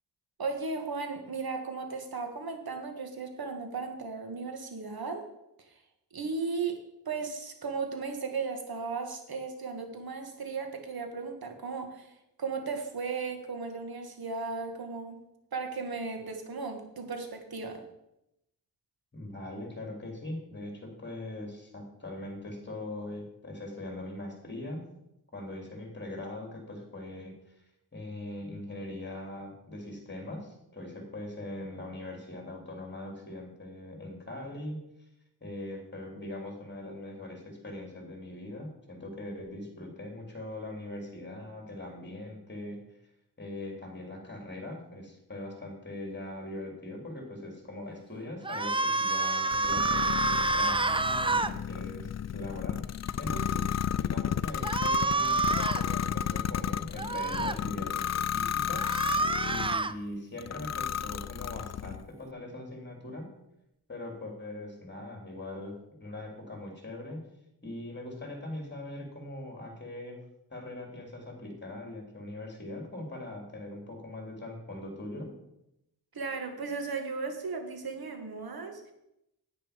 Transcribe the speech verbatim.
Oye, Juan, mira, como te estaba comentando, yo estoy esperando para entrar a la universidad y pues como tú me dijiste que ya estabas eh, estudiando tu maestría, te quería preguntar cómo, cómo te fue, cómo es la universidad, cómo, para que me des como tu perspectiva. Vale, claro que sí. De hecho, pues actualmente estoy pues, estudiando mi maestría. Cuando hice mi pregrado, que pues fue eh, ingeniería de sistemas, lo hice pues en la Universidad Autónoma de Occidente en Cali. Eh, fue, digamos, una de las mejores experiencias de mi vida. Siento que disfruté mucho la universidad, el ambiente, eh, también la carrera. Es, fue bastante ya divertido porque pues es como estudias algo que tú ya eventualmente trabajas y quieres elaborar. Entonces sí, digamos que hay muchas cosas que tenemos en común. Entre esas diría yo física, y siempre me costó como bastante pasar esa asignatura, pero pues nada, igual una época muy chévere. Y me gustaría también saber cómo a qué carrera piensas aplicar y a qué universidad, como para tener un poco más de trasfondo tuyo. Claro, pues o sea, yo voy a estudiar diseño de modas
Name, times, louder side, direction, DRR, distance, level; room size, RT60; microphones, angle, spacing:
voice 1, 0.4-5.3 5.7-5.8 6.1-6.8 7.1-15.2 15.5-17.8 76.1-78.9, right 4 dB, 60° right, 5 dB, 2.0 m, -36 dB
voice 2, 19.1-24.8 25.3-27.6 27.9-35.1 35.4-42.8 43.4-52.8 53.2-53.7 54.0-58.9 59.5-63.3 63.9-67.2 67.6-70.2 70.5-75.3, left 1 dB, 25° left, 2 dB, 3.5 m, -41 dB
sound 1, 48.4-51.5 54.6-55.8 57.0-57.6 58.7-59.9, right 3 dB, 15° right, 0.5 m, -28 dB
sound 2, 49.5-59.8 60.4-62.0, left 9 dB, 45° left, 0.4 m, -33 dB
9.9 x 9.1 x 5.2 m, 0.85 s
cardioid pair, 75°, 41 cm